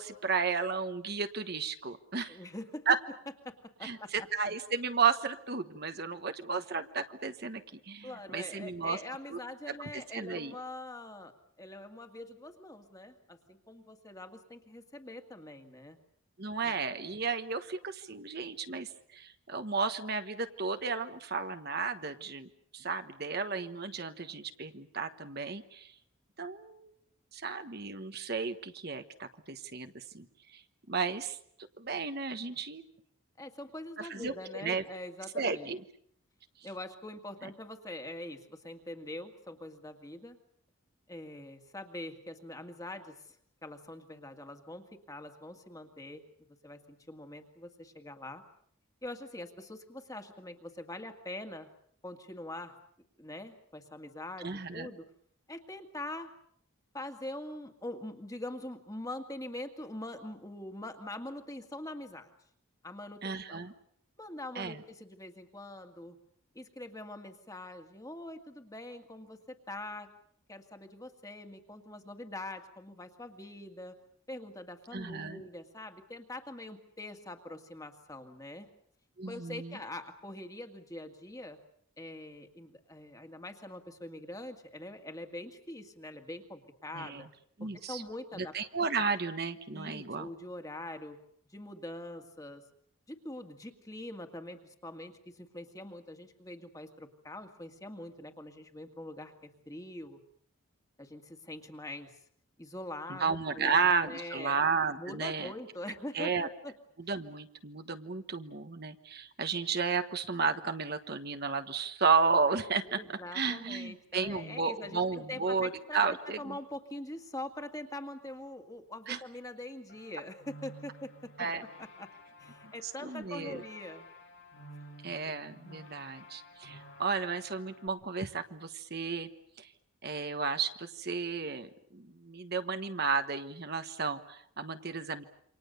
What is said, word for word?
fosse pra ela um guia turístico. Você tá aí, você me mostra tudo, mas eu não vou te mostrar o que tá acontecendo aqui, Claro, mas você me é é é mostra a tudo que amizade tá ela é acontecendo ela é aí. uma ela é uma via de duas mãos, né, assim como você dá, você tem que receber também, né. Não E é? E aí eu fico assim: "Gente, mas eu mostro minha vida toda e ela não fala nada de sabe, dela e não adianta a gente perguntar também". Então, sabe, eu não sei o que que é que tá acontecendo, assim, mas tudo bem, né, a gente É, são coisas vai da fazer o vida, quê, né. né, É, exatamente. segue. Eu acho que o É. importante é você é isso, você entendeu que são coisas da vida, eh, saber que as mi amizades, que elas são de verdade, elas vão ficar, elas vão se manter e você vai sentir o momento que você chegar lá. E eu acho assim, as pessoas que você acha também que você vale a pena continuar, né, com essa amizade e Aham. tudo, é tentar fazer um um um digamos, um mantenimento, uma o ma a manutenção da amizade, a manutenção. Aham. Mandar uma É. notícia de vez em quando, escrever uma mensagem: "Oi, tudo bem? Como você tá? Quero saber de você, me conta umas novidades, como vai sua vida?", pergunta da Aham. família, sabe, tentar também um ter essa aproximação, né. Pois eu sei que Uhum. a a correria do dia a dia, eh, ainda eh, ainda mais sendo uma pessoa imigrante, ela é ela é bem difícil, né, ela é bem É, complicada, porque são isso. muita Ainda tem o adaptação. horário, né, que não é Isso, igual. de horário, de mudanças, de tudo, de clima também, principalmente, que isso influencia muito. A gente que veio de um país tropical, influencia muito, né, quando a gente vem pra um lugar que é frio, a gente se sente mais isolado, Mal-humorado, é, isolado, muda né, muito. fica quieta, muda muito, muda muito o humor, né. A gente já é acostumado com a melatonina lá do sol, Exatamente. Então tem é é isso, humor a gente bom tem tempo até humor e que pra tal, pra chega tomar um pouquinho de sol pra tentar manter o o a vitamina D em dia. É. É Isso tanta mesmo. correria. É, verdade. Olha, mas foi muito bom conversar com você, eh, eu acho que você me deu uma animada aí em relação a manter as ami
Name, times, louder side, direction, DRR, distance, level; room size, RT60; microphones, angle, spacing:
voice 1, 0.0-2.4 2.9-3.0 3.8-7.6 7.9-9.0 9.3-9.4 9.8-10.5 16.4-25.9 26.4-26.9 27.3-30.3 30.5-30.6 30.9-31.4 31.8-32.8 34.0-34.8 35.3-35.8 54.4-54.9 63.2-63.7 64.5-64.8 74.9-75.4 79.2-79.8 87.0-87.2 87.6-88.0 88.4-90.3 103.1-105.5 106.1-106.5 107.1-113.0 113.3-116.5 119.1-119.2 121.4-121.6 122.8-123.6 125.0-129.3 129.6-129.7 130.0-135.2, right 5 dB, 45° right, 9 dB, 1.2 m, -33 dB
voice 2, 2.3-2.9 3.4-4.3 6.6-6.7 8.0-16.0 16.6-16.8 33.4-35.7 36.6-40.4 41.1-43.4 43.6-46.2 46.5-48.4 49.0-51.7 52.0-52.8 53.2-55.1 55.5-56.3 56.9-62.3 62.8-63.6 64.2-66.2 66.5-70.1 70.5-74.0 74.3-78.7 79.2-81.6 82.0-87.3 87.6-88.6 89.7-91.2 91.5-92.6 93.1-100.2 101.0-102.2 102.6-103.3 103.6-103.8 104.0-104.6 105.0-106.7 112.8-121.5 121.8-122.1 122.4-124.1, left 1 dB, 15° left, 5 dB, 2.0 m, -44 dB
sound 1, 119.9-127.9, equal, 55° left, 3.5 m, -52 dB
28.5 x 25.5 x 6.8 m, 0.69 s
head